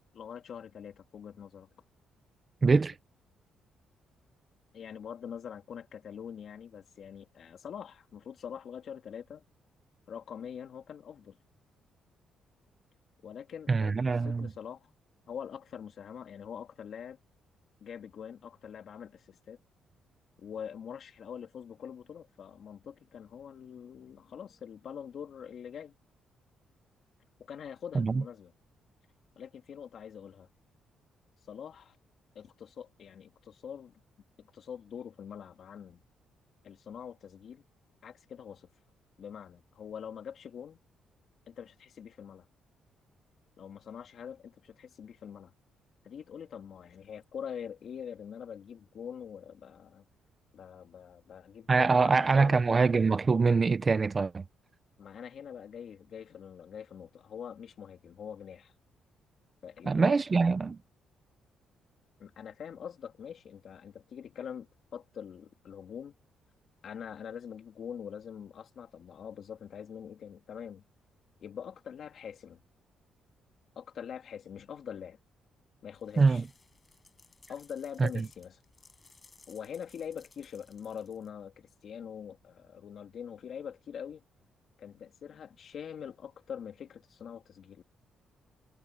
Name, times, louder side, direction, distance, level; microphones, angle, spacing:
voice 1, 0.1-1.7 4.7-9.4 10.1-11.4 13.2-14.9 15.3-17.2 17.8-19.6 20.4-25.9 27.5-28.5 29.4-30.5 31.5-32.0 32.3-33.9 34.4-36.0 36.6-37.6 38.0-38.7 39.2-40.8 41.5-42.5 43.6-45.5 46.0-50.0 50.5-52.8 55.0-58.7 59.6-60.2 62.2-66.2 66.8-70.8 71.4-72.6 73.8-75.2 75.8-76.4 77.5-78.6 79.5-84.2 84.8-87.8, left 8 dB, 55° left, 2.3 m, -44 dB
voice 2, 2.6-2.9 13.7-14.5 27.9-28.2 51.7-54.4 59.8-60.8 76.2-76.4 78.0-78.3, right 4 dB, 25° right, 0.8 m, -24 dB
sound 1, 76.0-81.6, left 3 dB, 20° left, 5.8 m, -61 dB
cardioid pair, 135°, 0 cm